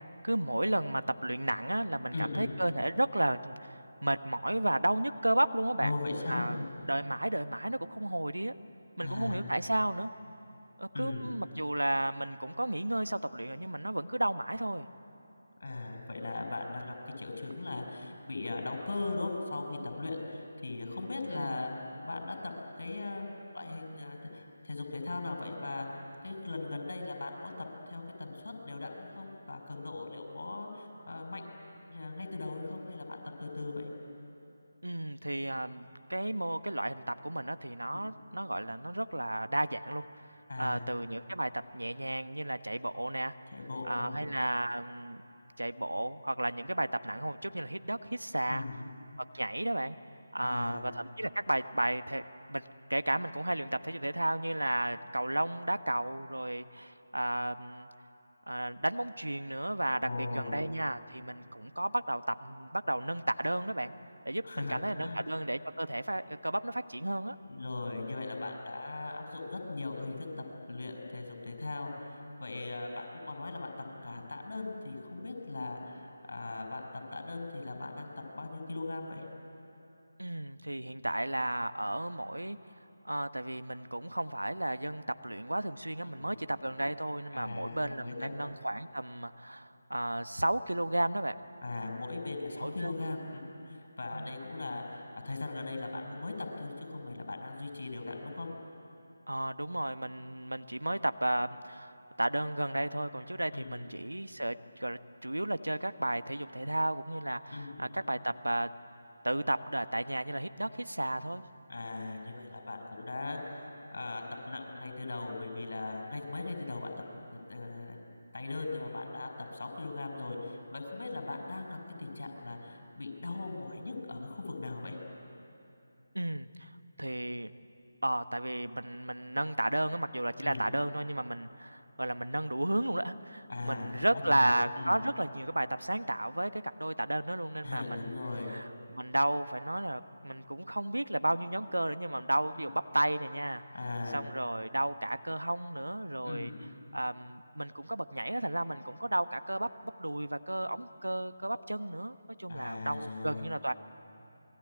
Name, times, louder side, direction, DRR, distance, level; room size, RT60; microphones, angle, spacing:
voice 1, 0.2-5.9 6.3-8.5 9.0-10.1 10.8-14.9 21.3-21.6 34.8-40.0 40.6-43.3 43.8-45.2 45.6-48.6 49.2-50.0 50.3-52.2 52.5-52.6 52.9-57.9 58.5-63.9 64.2-67.3 80.2-82.6 83.0-91.4 92.6-92.9 94.1-94.3 99.3-101.9 102.2-108.7 109.2-111.4 126.1-126.7 127.0-127.5 128.0-138.1 138.5-143.6 144.1-146.5 146.9-149.7 150.0-153.7, right 1 dB, 85° right, 11 dB, 1.2 m, -33 dB
voice 2, 2.1-2.5 5.8-6.9 9.0-9.4 10.9-11.3 15.6-21.7 22.0-31.4 31.9-33.9 37.9-38.0 40.5-40.8 43.5-44.3 48.5-48.8 50.4-50.8 60.0-60.6 64.4-65.2 67.5-70.3 70.7-78.1 78.3-79.2 86.2-86.3 87.3-88.3 91.6-98.5 103.5-103.8 107.5-107.8 111.7-116.9 117.3-118.0 118.3-125.0 130.4-130.7 133.5-134.0 134.2-135.0 137.6-138.5 142.6-142.7 143.7-144.2 146.2-146.6 152.5-153.6, left 2 dB, 60° left, 4 dB, 6.1 m, -39 dB
27.0 x 21.5 x 9.8 m, 2.8 s
figure-of-eight pair, 155°, 0 cm